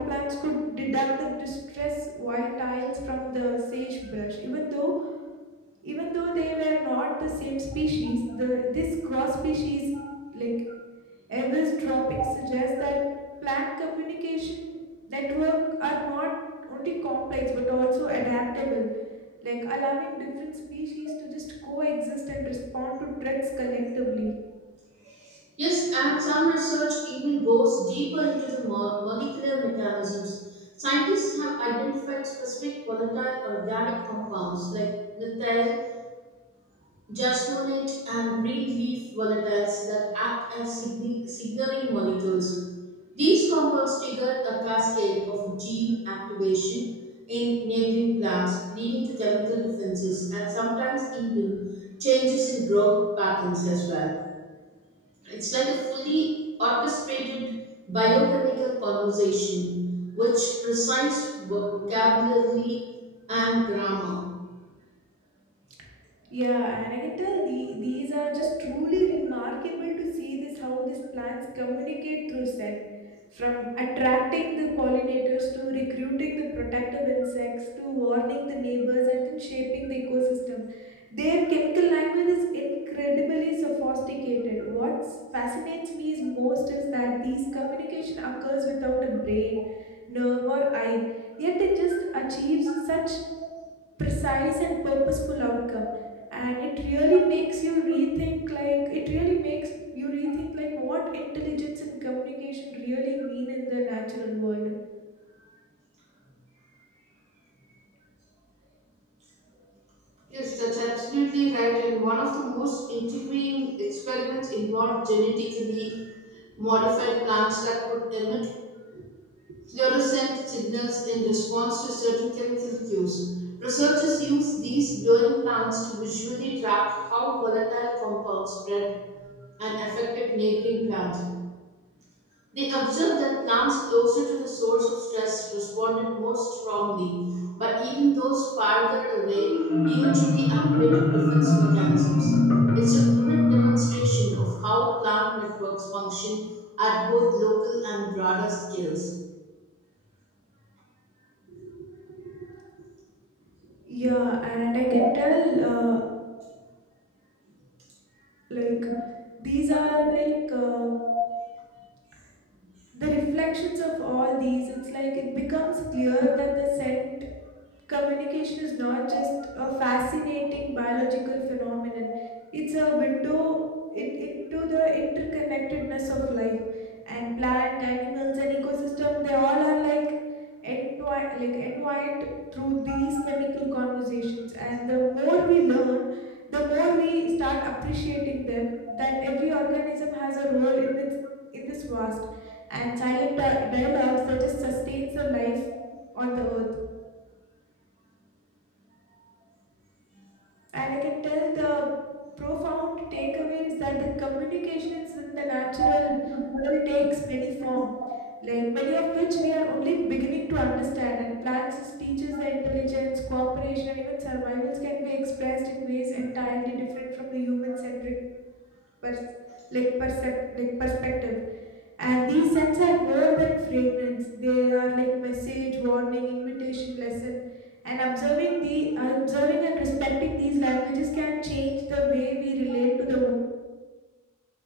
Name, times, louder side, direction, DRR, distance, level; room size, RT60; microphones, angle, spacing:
voice 1, 0.0-4.9 5.8-9.8 10.3-10.5 11.3-13.0 13.4-14.7 15.1-16.4 16.7-18.9 19.4-24.3 66.3-72.8 73.3-80.8 81.1-84.9 85.3-89.6 90.1-91.0 91.4-93.2 94.0-95.9 96.3-104.7 118.9-119.0 151.6-151.7 153.8-156.0 158.5-158.9 159.4-161.0 162.9-167.3 167.9-169.2 169.6-172.1 172.5-173.6 173.9-176.6 177.1-180.0 180.6-191.1 191.5-192.1 192.7-195.6 196.1-196.6 200.7-201.8 202.4-206.1 206.5-207.9 208.4-218.1 219.0-219.2 219.7-221.3 222.0-227.4 227.8-233.3, right 1 dB, 65° right, -1 dB, 0.8 m, -27 dB
voice 2, 25.2-30.4 30.8-35.9 37.1-42.6 43.2-46.9 47.3-51.6 52.0-54.2 55.2-57.6 57.9-62.8 63.3-64.3 87.5-87.7 93.4-93.6 95.8-95.9 96.2-96.3 110.3-116.1 116.6-118.5 119.7-129.3 129.6-131.3 132.5-142.4 142.7-146.5 146.8-149.1 154.9-155.1 158.9-159.0 159.7-160.1 161.0-161.4 165.9-166.3 171.9-172.2 173.9-174.0 177.5-177.6 182.9-183.0 203.2-203.3 205.3-205.4 205.8-206.0 206.3-206.5 207.7-208.2 212.3-212.4 217.7-217.8 232.7-232.8, right 1 dB, 30° right, -5 dB, 0.7 m, -26 dB
Marimba xylophone, 139.3-144.9, left 2 dB, 85° left, 1.0 m, -21 dB
3.7 x 2.4 x 3.5 m, 1.3 s
head